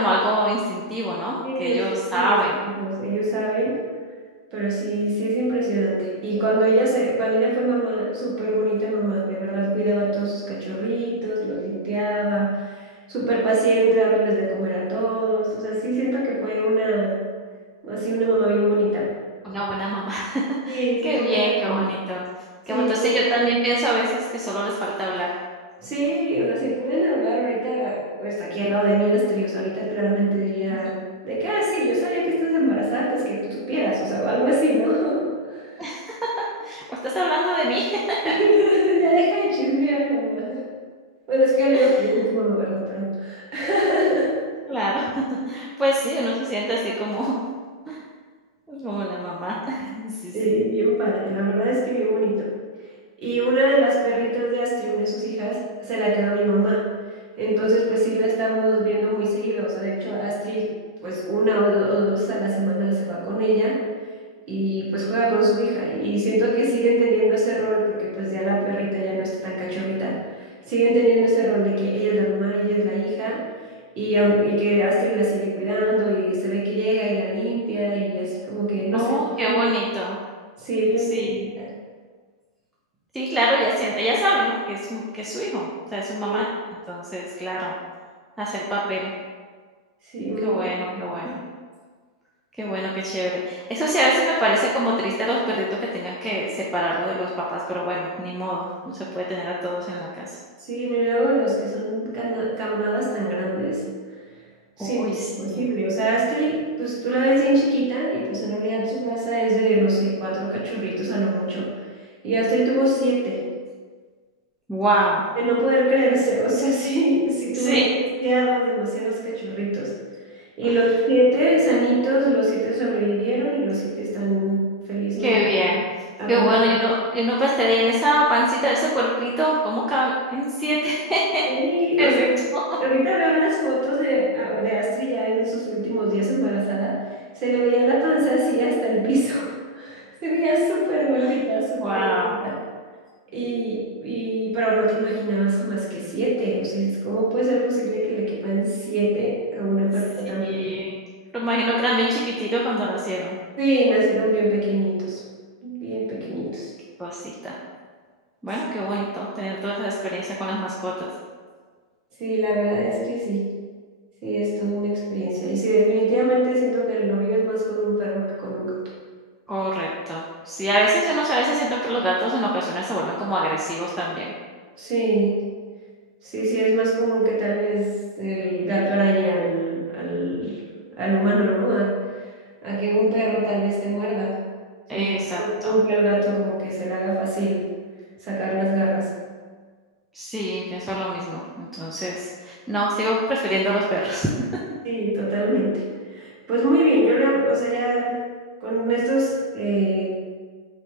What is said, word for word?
Algo instintivo, ¿no? Que ellos Sí, saben. ellos ellos saben, pero sí sí es impresionante. Y cuando ella se cuando ella fue mamá, superbonita mamá, de verdad cuidaba a todos sus cachorritos, los limpiaba, superpaciente, dándoles de comer a todos. O sea, sí siento que fue una así una mamá bien bonita. Una buena mamá. Sí, sí Qué fue muy bien, qué buena. bonito. Qué Sí, bonito. Sí, yo también pienso a veces que solo les falta hablar. sí, o sea, si pueden hablar ahorita, pues, aquí al lado de mí las tríos, ahorita claramente diría Ujú. de que: "Ah, sí, yo sabía que estás embarazada antes que tú supieras", o sea, o algo así, ¿no? ¿O estás hablando de mí? Ya deja de chismear, mamá. Bueno, es que le digo que yo soy tu mamá, ¿verdad? Pero Claro. Pues sí, uno se siente así como como la mamá. Sí, sí. sí, bien padre, la verdad es que bien bonito. Y una de las perritas de Astrid, de sus hijas, se la quedó mi mamá. Entonces, pues sí la estamos viendo muy seguido. O sea, de hecho, Astrid, pues una o do o dos veces a la semana se va con ella y, pues, juega con su hija. Y siento que siguen teniendo ese rol porque, pues, ya la perrita ya no está tan cachorrita. Siguen teniendo ese rol de que ella es la mamá, ella es la hija, y aun y que Astrid la sigue cuidando, y se ve que llega y la limpia, y así como que, no sé. Oh, qué bonito. Sí, bien Sí. bonita. Sí, claro, ella siente ella sabe, ¿no? Que es su que es su hijo, o sea, es su mamá. Entonces, claro, hace el papel. Sí, Qué muy bueno, qué bueno. Qué bueno, qué chévere. Eso sí, a veces me parece como triste a los perritos que tengan que separarlo de los papás, pero bueno, ni modo, no se puede tener a todos en la casa. Sí, y luego los que son cana camadas tan grandes. Sí, Uy, sí. imposible. O sea, Astrid, pues, tú la ves bien chiquita y, pues, en realidad su raza es de, no sé, cuatro cachorritos a lo mucho. Y Astrid tuvo siete. Guau. De no poder creerse, o sea, sí sí tuvo Sí. demasiados, demasiados cachorritos. Y los siete sanitos, los siete sobrevivieron y los siete están Qué felizmente bien, qué bueno, y uno y uno pensaría en esa pancita, ese cuerpito, ¿cómo caben siete? Sí, o sea, Perfecto. ahorita veo las fotos de ah, de Astrid ya en sus últimos días embarazada, se le veía la panza así hasta el piso. Se veía supergordita, Guau. supergordita. Y y pero no te imaginabas jamás que siete, o sea, dices: "¿Cómo puede ser posible que le quepan siete a una perrita tan pequeña?". Sí, me imagino que eran bien chiquititos cuando nacieron. Sí, nacieron bien pequeñitos, bien pequeñitos. Qué cosita. Bueno, qué bonito tener toda esa experiencia con las mascotas. Sí, la verdad es que sí. Sí, es toda una experiencia. Y sí, definitivamente siento que lo vives más con un perro que con un gato. Correcto. Sí, a veces yo no sé, a veces siento que los gatos en ocasiones se vuelven como agresivos también. Sí, sí, sí, es más común que tal vez el gato arañe al al al humano, ¿no? A a que un perro tal vez te muerda. Es más Exacto. común que al gato como que se le haga fácil sacar las garras. Sí, pienso lo mismo. Entonces, no, sigo prefiriendo los perros. Sí, totalmente. Pues muy bien, yo la o sea, ya con estos, eh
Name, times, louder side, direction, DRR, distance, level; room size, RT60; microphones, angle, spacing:
voice 1, 0.0-2.6 19.4-22.2 22.7-25.4 35.8-38.3 41.7-41.8 44.7-47.4 47.9-48.0 48.7-50.5 78.9-80.2 81.1-81.5 83.1-86.5 86.9-87.7 88.4-89.1 90.4-91.4 92.6-100.3 104.8-105.7 114.7-115.2 117.5-117.8 120.6-120.7 125.2-125.8 126.3-131.4 132.0-132.3 141.8-142.4 150.3-150.9 151.3-153.4 157.0-157.5 158.4-161.1 169.5-174.3 184.9-185.7 190.1-194.5, right 1 dB, 5° right, -6 dB, 0.4 m, -24 dB
voice 2, 1.4-3.8 4.5-12.8 13.1-17.2 17.8-19.1 20.7-21.8 22.7-23.2 25.8-30.9 31.2-35.9 38.2-40.7 41.3-44.3 50.3-52.5 53.2-56.9 57.4-60.7 61.0-63.8 64.5-73.4 74.0-79.1 79.4-79.6 80.6-81.3 81.6-81.8 86.2-86.3 90.1-91.0 100.6-103.8 104.8-111.8 112.2-113.4 115.4-117.9 118.2-119.9 120.6-125.4 126.2-126.5 131.4-132.4 132.8-139.5 139.7-142.6 143.3-150.8 153.6-155.2 155.6-156.7 162.2-163.5 164.2-168.8 174.8-175.4 176.2-180.6 181.0-182.0 182.6-184.4 184.9-187.7 188.2-189.1 194.8-195.8 196.1-198.2 198.6-200.1, right 1 dB, 40° right, -6 dB, 1.3 m, -22 dB
3.2 x 3.0 x 2.8 m, 1.5 s
hypercardioid pair, 125°, 3 cm